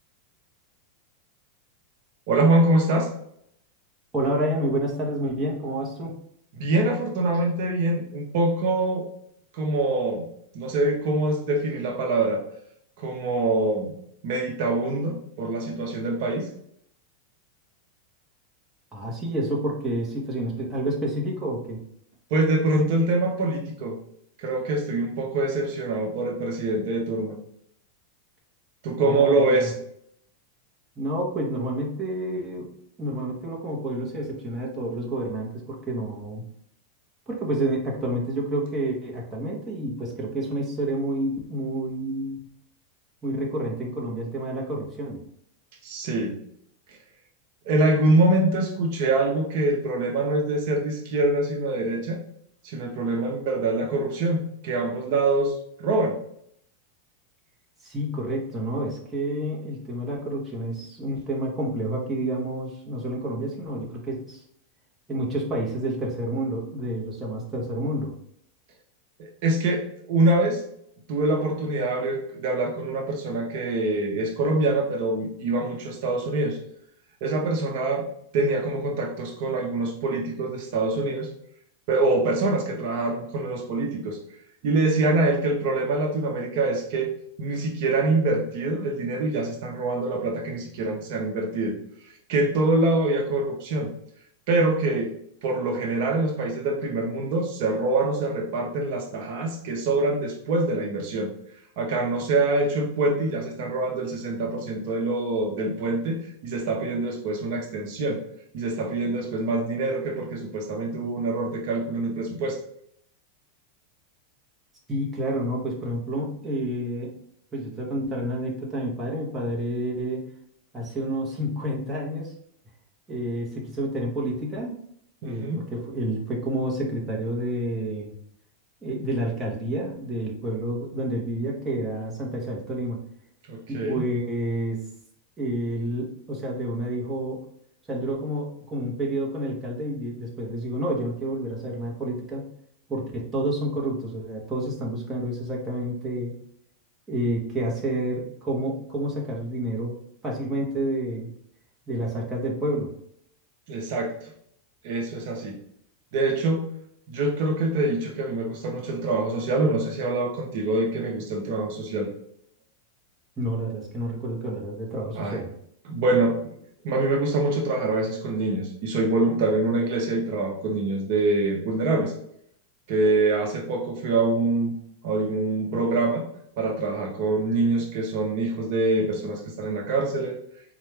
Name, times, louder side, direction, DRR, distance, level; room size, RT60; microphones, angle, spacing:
voice 1, 2.3-3.1 6.6-9.0 9.5-10.2 10.5-12.4 13.0-13.9 14.2-16.5 22.3-24.0 24.4-27.3 28.8-29.7 45.8-46.4 47.7-52.2 52.6-56.2 69.2-70.6 71.1-76.6 77.2-78.1 78.3-81.3 81.9-84.2 84.6-87.1 87.4-91.7 92.3-93.9 94.5-95.1 95.4-101.3 101.8-106.2 106.4-108.2 108.5-112.6 125.2-125.6 133.5-134.0 153.7-154.3 154.8-155.6 156.1-156.7 157.1-162.1 165.1-165.4 165.9-166.6 166.8-172.1 172.9-174.8 175.0-176.2 176.6-180.4, right 2 dB, 55° right, 1 dB, 0.8 m, -25 dB
voice 2, 4.1-6.2 18.9-21.8 29.0-29.7 31.0-32.7 33.0-36.4 37.3-42.4 43.2-45.2 57.8-64.4 65.1-68.1 114.9-117.1 117.5-120.2 120.7-122.3 123.1-124.7 125.2-128.1 128.8-133.0 133.7-134.8 135.4-137.4 137.9-142.5 142.9-146.3 147.1-149.9 150.2-151.3 151.9-152.9 163.4-165.5, right 1 dB, 15° right, -4 dB, 1.0 m, -29 dB
4.4 x 2.4 x 3.2 m, 0.70 s
supercardioid pair, 150°, 0 cm